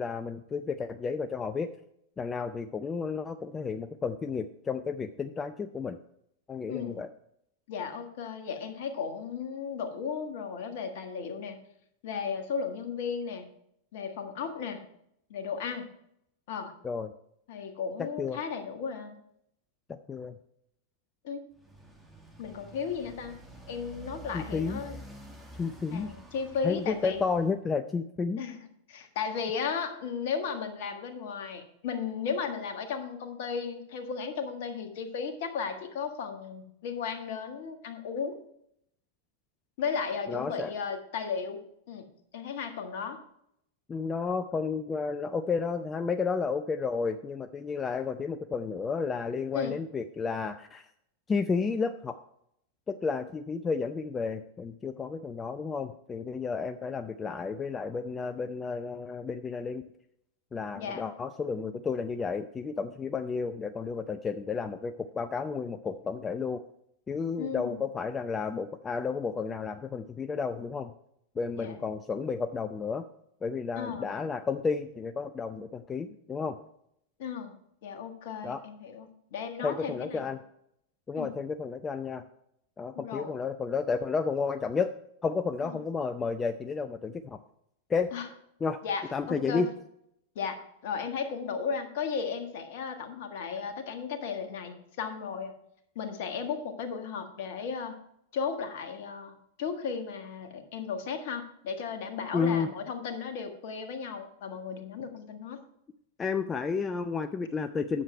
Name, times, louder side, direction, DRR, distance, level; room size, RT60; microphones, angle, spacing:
voice 1, 0.0-1.7 2.2-6.0 6.5-7.1 16.8-17.1 18.2-18.4 19.9-20.4 24.3-24.8 25.6-26.1 26.6-28.4 40.3-40.7 43.9-50.9 51.3-52.1 52.9-59.8 60.5-66.6 67.1-70.9 71.4-73.0 73.4-76.6 78.4-78.6 79.6-80.4 81.1-82.2 82.8-84.9 85.2-87.4 87.9-88.1 88.6-88.8 89.1-89.7 102.3-102.7 106.2-108.0, left 5 dB, 20° left, 9 dB, 0.5 m, -32 dB
voice 2, 7.7-11.6 12.0-13.4 13.9-14.8 15.3-15.9 16.5-16.7 17.5-19.2 21.2-21.4 22.4-23.3 23.7-25.0 25.9-27.2 28.4-28.6 28.9-38.4 39.8-41.6 41.9-42.1 42.3-43.2 49.5-49.8 57.2-57.4 60.7-61.1 67.4-67.8 71.5-71.8 73.8-74.1 77.2-77.5 77.8-80.3 81.1-81.3 82.9-83.4 85.6-85.8 88.1-88.3 88.8-89.7 90.3-95.5 95.9-98.0 98.3-105.6, left 6 dB, 55° left, 6 dB, 1.6 m, -35 dB
Motorcycle, 21.5-27.5, right 1 dB, 5° right, 2.0 m, -48 dB
9.9 x 7.5 x 4.5 m, 0.74 s
figure-of-eight pair, 90°, 0 cm